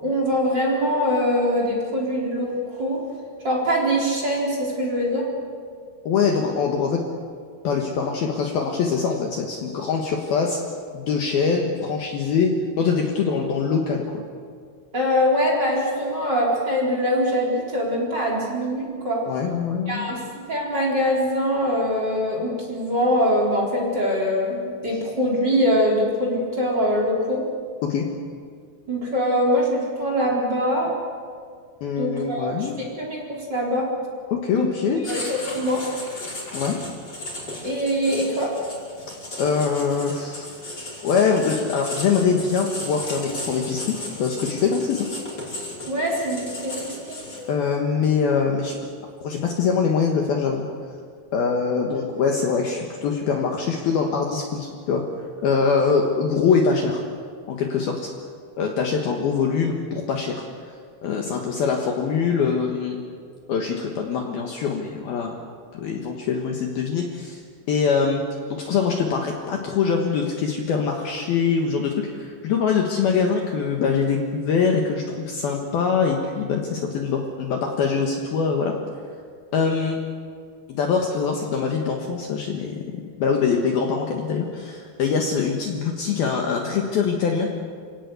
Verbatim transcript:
On vend vraiment euh, des produits locaux. Genre pas des chaînes, c'est ce que je veux dire. Ouais, donc en, en fait, pas les supermarchés, parce qu'un supermarché, c'est ça en fait, c'est une grande surface, deux chaînes, franchisées. Non, toi, t'es plutôt dans, dans le local, quoi. Euh, ouais, bah justement, euh, près de là où j'habite, euh, même pas à dix minutes, quoi. Ouais, ouais. Il y a un super magasin euh, où qui vend euh, bah, en fait euh, des produits euh, de producteurs euh, locaux. Ok. Donc euh, moi je vais tout le temps là-bas. Donc euh, Hum, ouais. je fais que mes courses là-bas. Ok, ok. Depuis euh, quelques mois. Ouais. Et, et toi? Euh, ouais, euh, alors j'aimerais bien pouvoir faire mes courses en épicerie, euh, ce que tu fais, non, c'est ça? Ouais, c'est une petite épicerie. Euh, mais euh, mais je- j'ai pas spécialement les moyens de le faire, j'avoue. Euh, donc ouais, c'est vrai que je suis plutôt supermarché, je suis plutôt dans le hard discount, tu vois. Euh, gros et pas cher, en quelque sorte. Euh, t'achètes en gros volume pour pas cher. Euh, c'est un peu ça la formule. Euh, euh, je citerai pas de marque bien sûr, mais voilà, on peut éventuellement essayer de deviner. Et euh, donc c'est pour ça moi je te parlerai pas trop, j'avoue, de ce qui est supermarché ou ce genre de truc. Plutôt parler de petits magasins que bah, j'ai découverts et que je trouve sympa et puis bah, c'est certainement m'a partagé aussi toi, voilà. Euh, D'abord, ce qu'il faut savoir, c'est que dans ma ville d'enfance, chez mes, bah, là où mes, mes grands-parents qui habitent d'ailleurs, euh, il y a ce- une petite boutique, un, un traiteur italien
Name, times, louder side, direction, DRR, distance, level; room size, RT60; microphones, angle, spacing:
voice 1, 0.0-3.0 3.4-5.3 14.9-19.2 19.9-20.2 20.5-27.4 28.9-30.9 32.0-33.9 34.5-34.7 35.1-35.9 37.6-38.5 45.9-47.2, equal, 25° right, -2 dB, 4.3 m, -23 dB
voice 2, 6.1-7.0 7.6-10.6 10.9-12.5 12.8-14.2 19.3-20.3 27.8-28.0 31.8-32.7 34.3-35.0 36.5-36.8 39.4-45.1 47.5-48.8 49.2-50.7 51.3-55.0 55.4-57.0 57.5-58.1 58.6-60.4 61.0-63.0 63.5-65.4 65.7-67.4 67.7-68.2 68.5-78.7 79.5-80.0 80.7-87.5, left 5 dB, 60° left, 2 dB, 2.9 m, -23 dB
Writing, 35.0-47.6, left 1 dB, 20° left, 5.5 m, -35 dB
28.5 x 17.5 x 8.2 m, 2.1 s
omnidirectional pair, 5.7 m